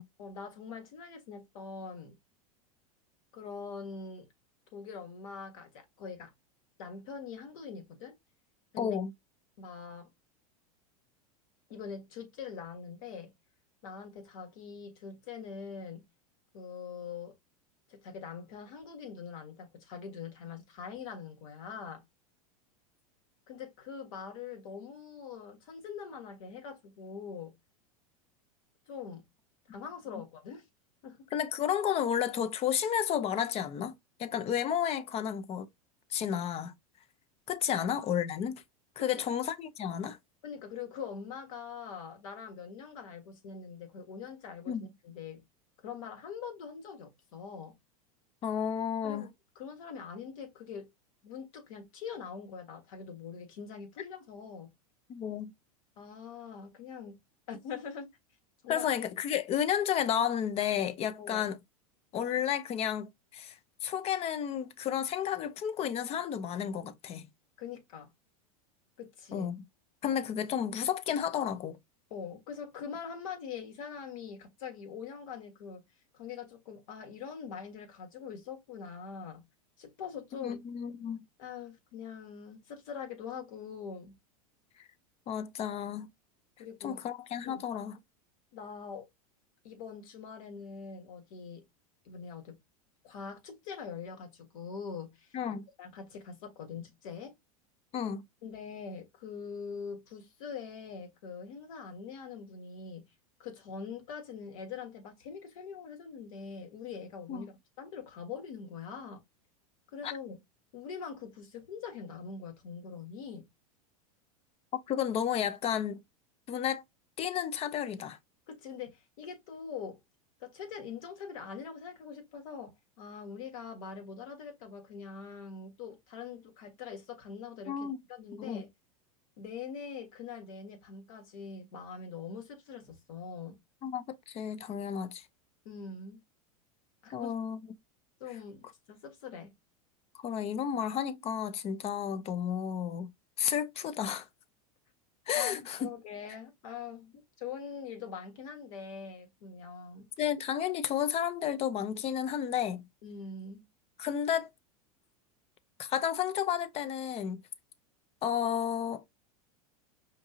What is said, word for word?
어, 나 정말 친하게 지냈던 그런 독일 엄마가 이제 거기가 남편이 한국인이거든? 근데 어, 막 이번에 둘째를 낳았는데 나한테 자기 둘째는 그 자기 남편 한국인 눈을 안 닮고 자기 눈을 닮아서 다행이라는 거야. 근데 그 말을 너무 천진난만하게 해가지고 좀 당황스러웠거든? 근데 그런 거는 원래 더 조심해서 말하지 않나? 약간 외모에 관한 것이나, 그렇지 않아? 원래는? 그게 정상이지 않아? 그러니까 그리고 그 엄마가 나랑 몇 년간 알고 지냈는데 거의 오 년째 알고 응. 지냈는데 그런 말 한 번도 한 적이 없어. 어, 그리고 그런 사람이 아닌데 그게 문득 그냥 튀어나온 거야. 나 자기도 모르게 긴장이 풀려서 뭐. 아 그냥 정말 그래서 약간 그게 은연중에 나왔는데, 어, 약간, 원래 그냥 속에는 그런 생각을 품고 있는 사람도 많은 것 같아. 그니까 그치. 어. 근데 그게 좀 무섭긴 하더라고. 어 그래서 그 말 한마디에 이 사람이 갑자기 오 년간의 그 관계가 조금 아 이런 마인드를 가지고 있었구나 싶어서 좀 음, 아, 그냥 씁쓸하기도 하고 맞아. 좀 그리고 그렇긴 어, 하더라. 나 이번 주말에는 어디 이번에 어디 과학 축제가 열려가지고 응, 랑 같이 갔었거든 축제에. 응, 근데 그 부스에 그 행사 안내하는 분이 그 전까지는 애들한테 막 재밌게 설명을 해줬는데 우리 애가 응. 오니까 딴 데로 가버리는 거야. 그래서 우리만 그 부스에 혼자 그냥 남은 거야 덩그러니. 어, 그건 너무 약간 눈에 띄는 차별이다. 그치. 근데 이게 또, 그러니까 최대한 인종차별이 아니라고 생각하고 싶어서, 아, 우리가 말을 못 알아들을까 봐 그냥 또 다른 또 갈 데가 있어 갔나 보다 이렇게 응, 응. 느꼈는데, 내내, 그날 내내 밤까지 마음이 너무 씁쓸했었어. 아, 그치, 당연하지. 음, 어, 좀 진짜 씁쓸해. 그래, 이런 말 하니까 진짜 너무 슬프다. 아, 그러게. 아, 좋은 일도 많긴 한데, 분명. 이제 당연히 좋은 사람들도 많기는 한데, 음, 근데 가장 상처받을 때는, 어,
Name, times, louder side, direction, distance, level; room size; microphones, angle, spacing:
voice 1, 0.2-2.1 3.3-4.3 4.7-6.3 6.8-8.1 8.7-9.0 9.6-10.1 11.7-13.3 13.8-16.1 16.5-17.3 17.9-22.0 23.5-27.6 28.9-29.3 29.7-30.7 31.0-31.2 37.7-37.8 39.0-39.2 40.4-44.8 45.0-45.4 45.8-47.7 49.0-49.3 49.5-50.9 51.2-54.7 56.0-57.2 57.5-58.1 58.6-58.9 61.2-61.5 67.6-68.1 69.0-69.5 72.1-75.8 76.1-79.4 79.8-80.6 81.4-84.2 86.6-87.0 87.4-87.6 88.5-89.1 89.6-91.7 92.0-92.6 93.0-97.3 98.4-103.1 103.4-109.2 109.9-110.4 110.7-113.5 118.5-120.0 120.4-128.7 129.4-133.6 135.6-136.2 137.0-137.3 138.2-139.5 145.3-150.1 153.0-153.6, left 6 dB, 65° left, 1.5 m, -43 dB
voice 2, 8.8-9.1 31.3-33.9 34.2-35.7 36.1-36.7 37.5-38.6 39.0-40.2 44.7-44.9 48.4-49.3 55.1-55.5 58.7-61.6 62.1-67.3 69.3-69.6 70.0-71.8 80.3-81.2 85.3-86.1 86.8-88.0 95.3-95.7 97.9-98.2 107.3-107.5 110.0-110.1 114.9-116.0 116.5-116.8 117.2-118.2 127.7-128.0 128.4-128.6 133.8-135.3 137.1-137.6 140.2-143.1 143.4-144.3 145.3-145.9 150.2-152.9 154.0-154.5 155.8-157.4 158.2-159.0, left 9 dB, 35° left, 0.6 m, -32 dB
5.2 x 2.7 x 2.4 m
hypercardioid pair, 100°, 19 cm